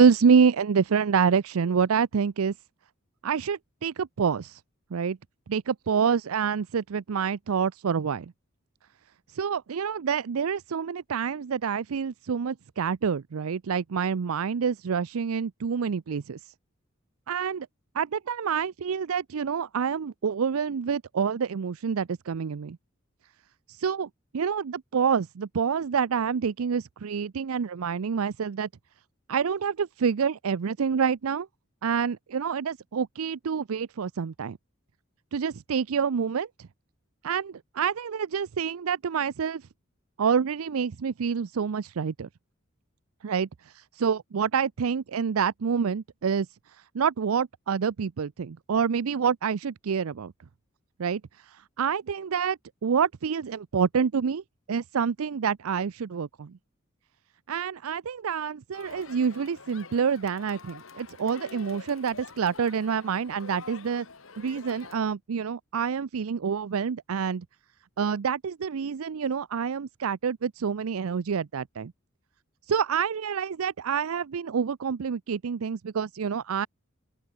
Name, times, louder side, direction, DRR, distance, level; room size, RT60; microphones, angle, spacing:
voice 1, 0.0-2.5 3.2-4.6 4.9-5.2 5.5-8.3 9.3-16.4 17.3-17.7 17.9-22.8 23.7-24.1 24.3-28.7 29.3-31.5 31.8-34.6 35.3-36.7 37.2-39.6 40.2-42.3 43.2-43.5 43.7-46.5 46.9-50.3 51.0-51.2 51.5-54.4 54.7-56.5 57.5-64.1 64.4-67.5 68.0-71.9 72.7-76.7, right 6 dB, 90° right, 0.5 m, -27 dB
Crowd, 58.7-65.0, left 4 dB, 70° left, 2.1 m, -46 dB
open air
head